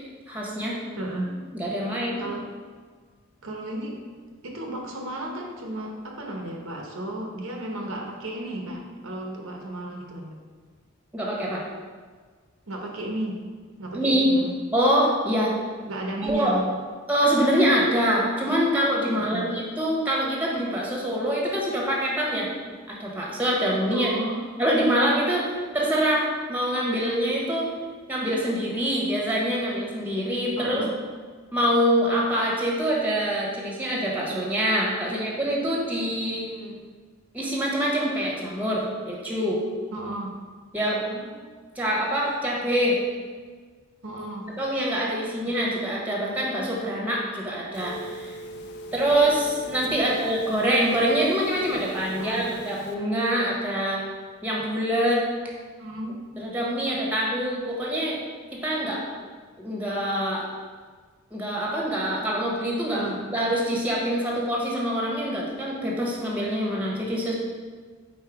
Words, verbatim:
khasnya. Heeh. Nggak ada yang lain. Kalau kalau ini itu bakso Malang kan cuma apa namanya bakso, dia memang nggak pakai ini kan kalau untuk bakso Malang itu. Nggak pakai apa? Nggak pakai mie. Nggak pakai mie. Oh iya. Nggak ada mie. Oh, uh, sebenarnya ada. Cuman kalau di Malang itu kalau kita beli bakso Solo itu kan sudah paketan ya. Ada bakso, ada mie. Kalau di Malang itu terserah mau ngambilnya itu ngambil sendiri, biasanya ngambil sendiri. Terus mau apa aja itu ada jenisnya, ada baksonya. Baksonya pun itu diisi macam-macam kayak jamur, keju, uh-uh. ya ca apa cabai, uh-uh. atau yang nggak ada isinya juga ada. Bahkan bakso beranak juga ada. Terus nanti ada goreng, gorengnya itu macam-macam, ada panjang, ada bunga, ada yang bulat, hmm. ada mie, ada tahu. Pokoknya kita nggak nggak nggak apa nggak kalau mau beli itu nggak harus disiapin satu porsi sama orangnya, nggak, kita bebas ngambilnya yang mana. Jadi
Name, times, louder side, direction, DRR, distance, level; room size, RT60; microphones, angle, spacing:
voice 1, 0.3-0.8 1.5-2.2 11.1-11.6 13.9-14.3 14.7-15.5 16.2-16.6 17.1-22.5 22.9-24.1 24.6-27.7 28.1-30.9 31.5-36.4 37.3-39.6 40.7-41.0 41.7-43.0 44.6-48.4 48.9-54.0 54.4-55.2 56.4-58.2 58.5-59.0 59.6-60.5 61.3-63.0 63.3-67.3, equal, 10° right, -3 dB, 1.1 m, -25 dB
voice 2, 1.0-1.3 1.8-2.4 3.4-4.0 4.4-10.4 12.7-13.4 13.8-14.5 15.8-16.7 19.1-19.5 23.9-24.5 30.6-30.9 35.0-35.2 36.3-36.8 39.9-40.3 40.9-41.5 44.0-44.5 45.3-45.5 50.0-50.3 52.2-52.5 55.8-56.2 62.9-63.2, right 1 dB, 70° right, 1 dB, 0.9 m, -34 dB
Telephone, 47.7-52.9, equal, 55° left, 0.5 m, -40 dB
4.8 x 4.5 x 4.7 m, 1.5 s
head